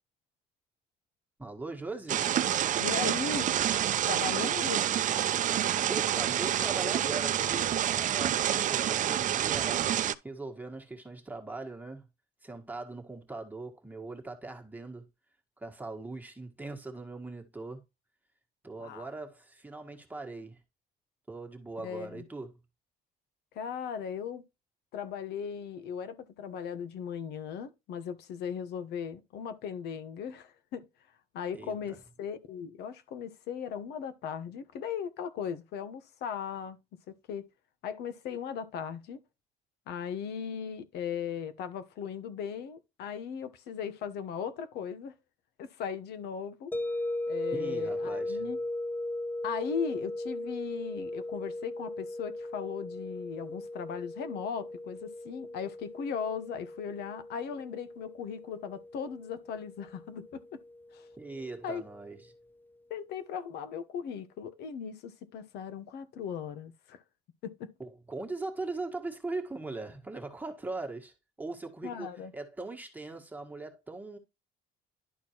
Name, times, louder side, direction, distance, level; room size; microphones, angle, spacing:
voice 1, 1.4-2.4 5.9-12.1 12.4-15.1 15.6-17.8 18.6-20.6 21.3-22.5 31.5-32.0 47.5-48.5 61.2-62.3 67.8-74.2, right 3 dB, 10° right, 1.6 m, -40 dB
sound 1, 2.1-10.1, right 11 dB, 50° right, 0.6 m, -28 dB
voice 2, 2.8-3.6 4.0-4.9 18.8-19.1 21.8-22.2 23.5-24.4 24.9-30.9 31.3-36.8 37.1-37.5 37.8-39.2 39.9-45.1 45.6-46.7 47.3-48.6 49.4-60.6 60.9-61.1 61.6-61.8 62.9-67.0 67.4-67.7 71.8-72.3, left 7 dB, 80° left, 1.1 m, -38 dB
sound 2, 46.7-61.6, left 1 dB, 10° left, 0.5 m, -38 dB
11.5 x 4.4 x 3.0 m
cardioid pair, 110°, 17 cm